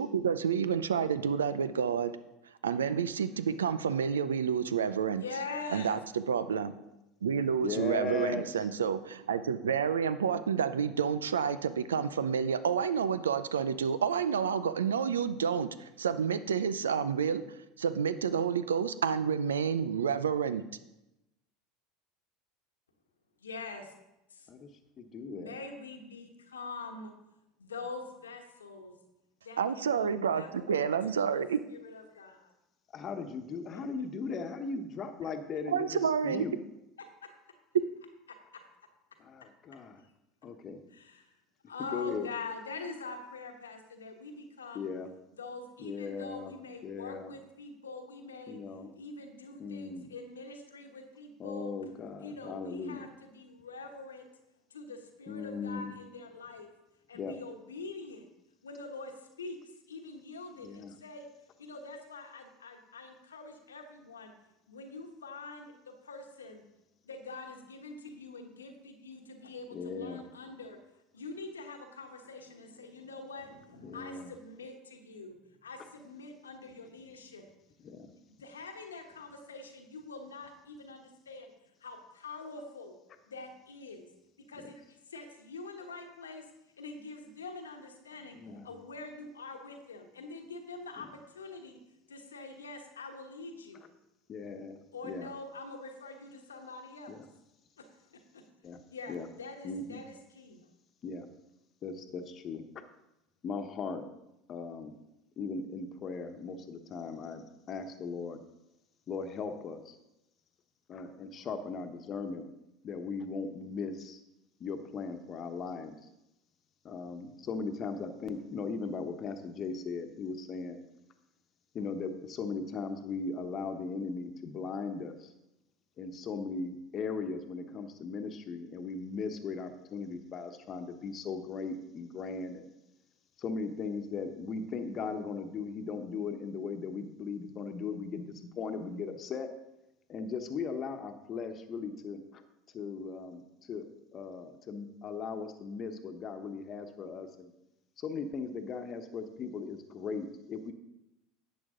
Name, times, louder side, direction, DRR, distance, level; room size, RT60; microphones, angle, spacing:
voice 1, 0.0-2.1 2.6-5.2 5.7-6.7 7.2-17.4 17.8-20.6 29.6-31.6 35.7-36.5 37.7-37.8, right 7 dB, 85° right, 14 dB, 0.5 m, -29 dB
voice 2, 5.1-6.0 23.4-23.9 24.3-24.5 25.3-27.1 27.6-29.0 29.4-31.4 31.7-32.5 33.7-33.8 37.2-37.4 40.9-41.3 41.7-44.9 45.3-48.6 49.0-51.9 52.2-54.3 54.7-56.7 57.1-58.3 58.6-59.6 59.9-61.3 61.6-64.3 64.7-66.6 67.0-70.8 71.1-77.5 78.3-81.5 81.8-83.0 83.3-84.1 84.5-86.5 86.8-88.4 88.6-91.8 92.1-93.8 94.9-97.2 97.8-98.4 98.9-100.7, left 3 dB, 90° left, 5 dB, 1.2 m, -45 dB
voice 3, 7.6-8.5 24.5-24.7 25.0-25.5 32.9-36.5 39.2-40.0 40.4-40.8 41.8-42.3 44.7-45.1 45.8-47.3 48.5-49.0 49.6-50.1 51.4-53.0 55.3-56.0 57.1-57.4 60.6-60.9 69.7-70.3 73.8-74.3 77.8-78.2 84.6-84.7 88.3-88.7 91.0-91.1 94.3-94.8 95.0-95.3 97.1-97.3 98.6-98.8 99.1-99.3 99.6-100.0 101.0-101.3 101.8-102.6 103.4-104.0 104.5-104.9 105.4-107.4 107.7-108.4 109.1-110.0 110.9-112.5 112.8-114.2 114.6-115.9 116.8-120.8 121.7-125.3 126.0-132.7 133.4-139.5 140.1-142.4 142.7-143.4 143.7-143.9 144.1-147.5 148.0-150.7, left 4 dB, 40° left, 7 dB, 1.1 m, -38 dB
11.0 x 7.9 x 3.8 m, 0.91 s
hypercardioid pair, 80°, 0 cm